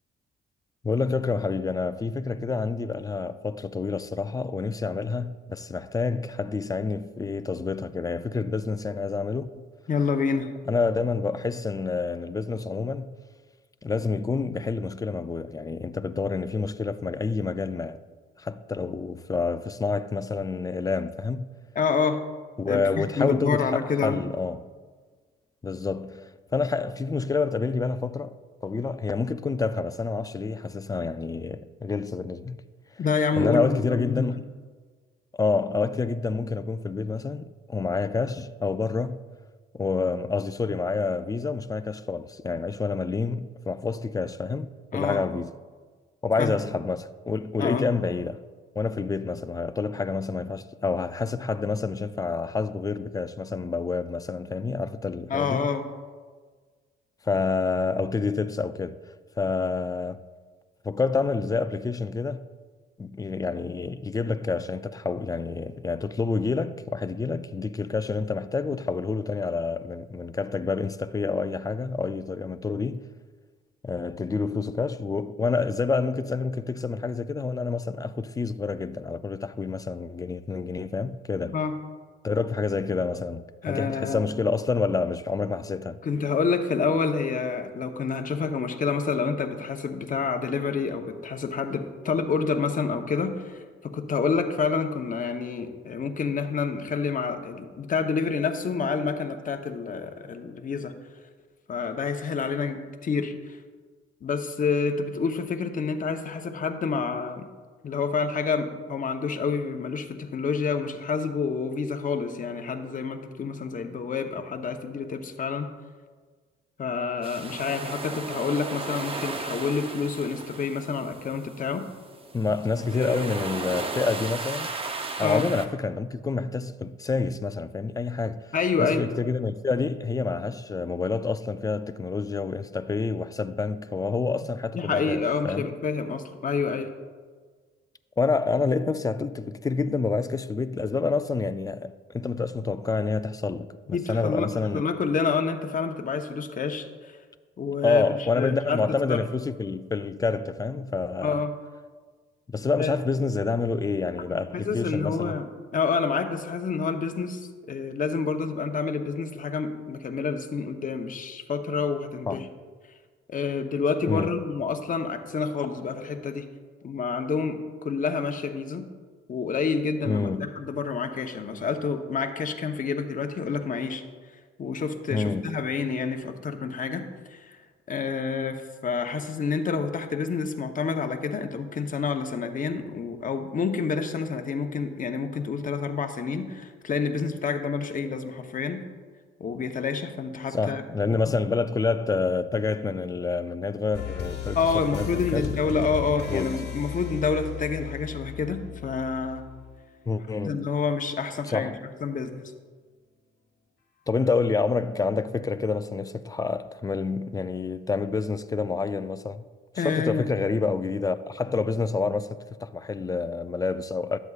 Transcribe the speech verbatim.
بقول لك يا اكرم حبيبي، انا في فكره كده عندي بقالها فتره طويله الصراحه ونفسي اعملها، بس محتاج حد يساعدني في ايه تظبيطها كده. هي فكره بزنس يعني عايز اعمله. يلا بينا. انا دايما بحس ان ان البيزنس عموما لازم يكون بيحل مشكله موجوده. يعني انت بتدور ان في مشكله في مج... اي مجال ما، حتى لو في, في صناعه مثلا اقلام، فاهم؟ اه اه، و... في ناس وتحاول توجد بتدور على ح- كده. حل. اه بالظبط. فانا ح... في مشكله بتقابلني بقالها فتره طويله، هي ممكن تكون تافهه بس انا ما اعرفش ليه حاسسها يعني غلسه بالنسبه لي. لا يا عم، ان انا قول اوقات كتيره لي. جدا اه اوقات كتيره جدا ممكن اكون في البيت مثلا ومعايا كاش او بره، وقصدي سوري معايا فيزا ومش معايا كاش خالص، يعني معيش ولا مليم في محفظتي كاش، فاهم؟ كل حاجه على اه، الفيزا. وابقى عايز اسحب فاهم. مثلا والاي تي ام اه بعيده، وانا في البيت مثلا هطلب حاجه مثلا ما ينفعش، او هحاسب حد مثلا مش هينفع احاسبه غير بكاش، مثلا بواب مثلا، فاهمني؟ عارف انت اه الحاجات دي. اه ف او تدي تيبس او كده. ف فكرت اعمل زي ابلكيشن كده، يعني يجيب لك كاش، يعني انت تحول، يعني يعني تطلبه يجي لك، واحد يجي لك يديك الكاش اللي انت محتاجه وتحوله له تاني على من, من كارتك بقى، بانستا باي او اي حاجه او اي طريقه من الطرق دي. آه، تديله فلوسه كاش و... وانا ازاي بقى ممكن تسالني ممكن تكسب من حاجه زي كده؟ هو ان انا مثلا اخد فيه صغيره جدا على كل تحويل، مثلا جنيه اتنين جنيه، فاهم كده؟ اه انت ايه رايك في حاجه زي كده مثلا؟ هل دي هتحسها آه، مشكله اصلا ولا مش عمرك ما حسيتها؟ كنت هقول لك في الاول، هي لو كنا هنشوفها كمشكله، مثلا لو انت بتحاسب بتاع دليفري او بتحاسب حد طالب اوردر مثلا او كده، فكنت هقول لك فعلا كنا يعني ممكن ان احنا نخلي مع بتاع الدليفري نفسه مع المكنه بتاعت ال- الفيزا، فده هيسهل علينا كتير. بس آه، انت بتقول في فكرة ان انت عايز تحاسب حد مع اللي هو فعلا حاجة هو ما عندوش قوي، ملوش في التكنولوجيا، ومش هتحاسبه فيزا خالص، يعني حد زي ما انت بتقول مثلا زي البواب او حد عايز تديله تيبس فعلا. فمش عارف، حتى كنت هقول لك مثلا ممكن تحول له فلوسه انستا باي مثلا على الاكونت بتاعه. ما ناس كتير قوي من الفئه دي مثلا، او عموما على اه فكره انت ممكن تكون محتاج سايس مثلا، فاهمني؟ اي حاجه. ايوه ناس ايوه كتير جدا من الفئه دي هي معهاش موبايلات اصلا فيها تكنولوجيا وانستا باي وحساب بنك، هو هو اصلا حياته دي كلها كاش، حقيقة. اه مش فاهم؟ هيبقى فاهم اصلا. ايوه ايوه وانا انا لقيت نفسي عطلت كتير جدا ببقى عايز كاش في البيت لاسباب انا اصلا يعني انت ما تبقاش متوقع ان هي تحصل لك، دي بس انا بتحصل ببقى لنا بتحصل لنا مثلا كلنا، اه ان انت فعلا بتبقى عايز فلوس كاش اه ومش وانا بقيت مش دايما عارف معتمد ان تتصرف. فلوسي في ال- في الكارت، فاهم؟ ف اه بس بقى مش عارف بيزنس زي ده اعمله ايه، يعني يبقى حاسس ان ابلكيشن هو مثلا. اه آه، انا معاك، بس حاسس ان هو البيزنس آه، لازم برضه تبقى انت عامل البيزنس لحاجه مكمله لسنين قدام، مش فتره وهتنتهي. صح. آه، دلوقتي بره امم هم اصلا عكسنا خالص بقى في الحته دي، هم عندهم كلها ماشيه فيزا، وقليل جدا لما تلاقي حد امم بره معاه كاش. يعني لو سالته معاك كاش كام في جيبك دلوقتي يقول لك معيش. وشفت شفتها امم بعيني يعني في اكتر من حاجه. آه، فحاسس ان انت لو فتحت بيزنس معتمد على كده، انت ممكن سنة ولا سنتين و- او ممكن بلاش سنة سنتين، ممكن يعني ممكن تقول ثلاث اربع سنين تلاقي ان البيزنس بتاعك ده ملوش اي لازمة حرفيا وبيتلاشى. فانت حتى صح، لان مثلا البلد كلها ات- اتجهت من ال... من ان هي تغير طريقه اه الصرف دلوقتي المفروض ان بالكاش الدولة اه اه يعني خالص. المفروض ان الدولة تتجه لحاجة شبه كده. ف حاسس ان امم هو مش احسن حاجة، مش صح. احسن بيزنس. طب انت قول لي، عمرك عندك فكره كده مثلا نفسك تحقق تعمل، يعني تعمل بيزنس كده معين مثلا؟ مش شرط تبقى فكره آه غريبه او جديده، حتى لو بيزنس عباره مثلا تفتح محل ملابس او اكل.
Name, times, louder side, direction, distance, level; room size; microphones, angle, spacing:
voice 1, 0.8-9.5 10.7-13.2 13.8-18.0 18.4-21.5 22.6-24.6 25.6-32.6 33.4-34.5 35.4-39.2 39.7-45.5 46.2-48.4 48.8-55.7 57.2-59.0 59.4-60.2 60.8-62.4 63.0-73.1 73.8-81.5 82.2-86.0 122.3-124.7 125.2-128.5 128.8-135.7 138.2-144.8 147.8-151.4 152.5-155.4 162.3-162.5 164.1-164.4 170.1-170.5 175.1-175.5 190.5-194.6 194.9-195.8 196.3-196.6 200.1-200.7 201.4-201.8 204.1-209.4 209.7-214.2, left 4 dB, 20° left, 0.3 m, -28 dB
voice 2, 9.9-10.5 21.7-22.2 22.7-24.2 33.0-34.4 44.9-45.2 46.4-46.6 47.6-47.9 55.3-55.9 81.5-81.7 83.6-84.3 86.0-100.9 101.7-103.6 104.2-107.5 107.8-115.7 116.8-121.8 122.9-123.3 125.2-125.5 128.5-129.0 134.8-136.9 143.9-147.2 147.6-148.8 149.1-149.2 151.2-151.5 152.8-152.9 154.3-162.5 163.3-166.5 166.8-168.9 169.3-174.0 174.6-177.6 177.9-188.8 189.4-190.8 191.1-191.2 194.5-199.4 200.4-201.7 202.0-202.5 209.8-210.3, left 5 dB, 40° left, 0.8 m, -28 dB
sound 1, 117.2-125.7, right 3 dB, 30° right, 0.7 m, -35 dB
sound 2, 193.9-200.6, left 9 dB, 60° left, 1.2 m, -36 dB
12.0 x 8.0 x 2.4 m
cardioid pair, 90°, 20 cm